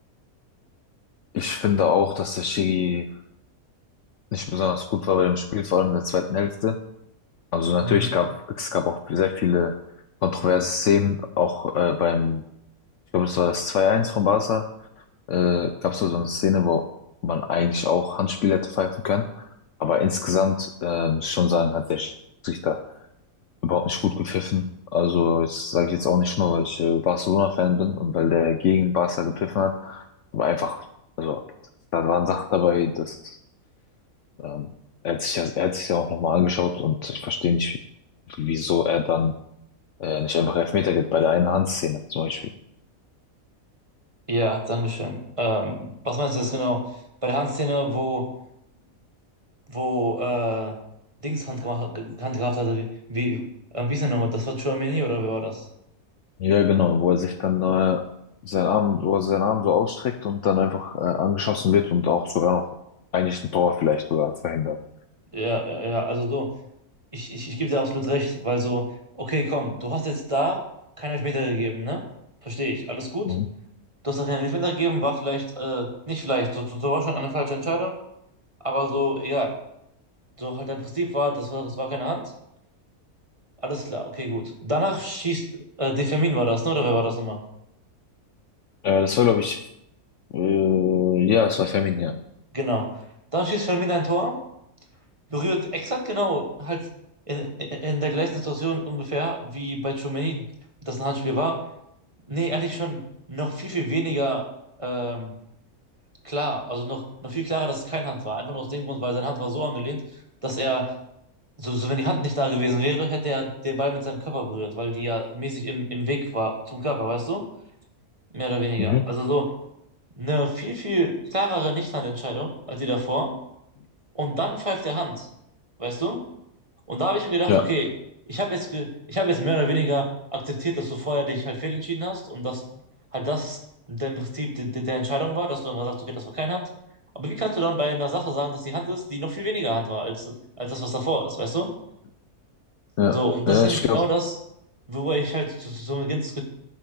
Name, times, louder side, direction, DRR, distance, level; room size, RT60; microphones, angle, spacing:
voice 1, 1.3-3.1 4.3-6.8 7.5-9.8 10.2-12.4 13.1-14.7 15.3-16.9 17.2-19.5 19.8-22.1 22.4-22.8 23.6-24.7 24.9-30.1 30.3-30.9 31.2-31.5 31.9-33.4 34.4-34.7 35.0-37.8 38.3-39.3 40.0-42.5 56.4-58.1 58.4-62.8 63.1-64.8 73.3-73.5 88.8-89.6 90.3-92.2 118.8-119.0 127.5-127.7 143.0-143.2 143.5-144.1, left 7 dB, 65° left, 8 dB, 0.8 m, -23 dB
voice 2, 7.8-8.1 44.3-46.8 47.2-48.3 49.7-50.8 51.2-53.4 53.7-55.7 65.3-66.5 67.1-68.9 69.1-70.7 71.0-72.0 72.4-73.3 74.0-77.9 78.6-79.5 80.4-82.2 83.6-87.4 92.5-92.9 93.3-94.4 95.3-96.9 97.3-100.5 100.8-101.6 102.3-103.0 103.3-104.4 104.8-105.3 106.2-110.0 110.4-111.0 111.6-117.4 118.3-119.5 120.2-123.3 124.1-125.3 125.8-126.3 126.9-127.9 128.3-132.6 133.1-133.6 133.9-136.7 137.1-141.7 143.1-144.4 144.9-146.4, equal, 25° right, 2 dB, 1.4 m, -26 dB
10.5 x 7.1 x 5.2 m, 0.77 s
omnidirectional pair, 1.6 m